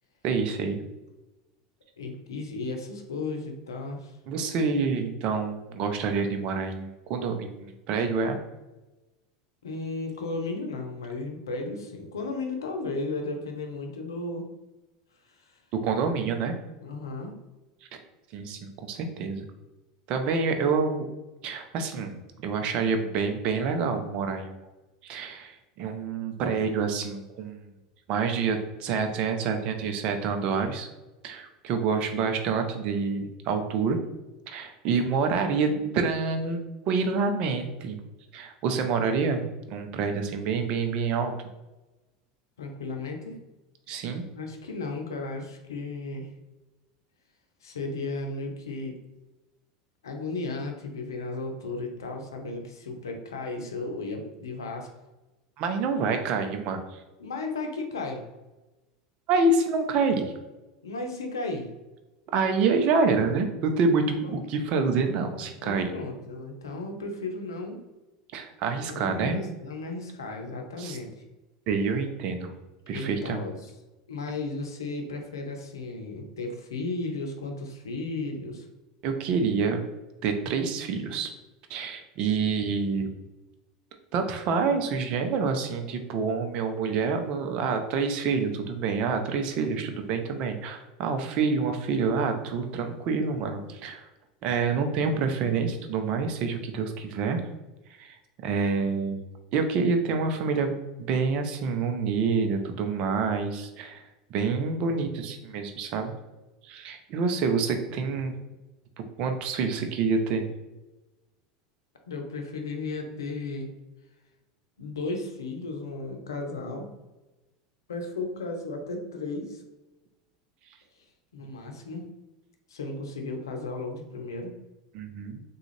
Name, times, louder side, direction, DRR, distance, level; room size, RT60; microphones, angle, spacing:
voice 1, 0.2-0.8 4.3-8.4 15.7-16.5 18.3-19.5 20.1-21.1 21.4-24.5 25.0-27.7 28.1-30.9 31.2-34.0 34.5-35.7 35.9-36.6 36.9-38.0 38.3-41.3 43.9-44.2 55.6-57.0 59.3-60.3 62.3-65.9 68.3-69.4 70.8-71.0 71.7-72.5 72.9-73.4 79.0-79.8 80.2-81.3 81.7-83.1 84.1-94.1 94.4-97.4 98.0-99.2 99.5-100.7 101.0-104.0 104.3-106.1 106.6-108.4 109.2-110.5 124.9-125.4, right 4 dB, 50° right, 6 dB, 0.6 m, -27 dB
voice 2, 2.0-4.2 9.6-14.4 15.3-15.6 16.8-17.3 35.4-36.1 42.6-43.4 44.3-46.3 47.6-49.0 50.0-54.9 57.2-58.2 60.8-61.7 64.2-64.4 65.6-67.8 68.8-71.2 72.9-73.7 74.1-78.7 112.1-113.7 114.8-116.9 117.9-119.6 121.3-122.0 122.7-124.5, left 3 dB, 85° left, 3 dB, 0.7 m, -35 dB
3.6 x 2.3 x 3.2 m, 1.1 s
hypercardioid pair, 85°, 2 cm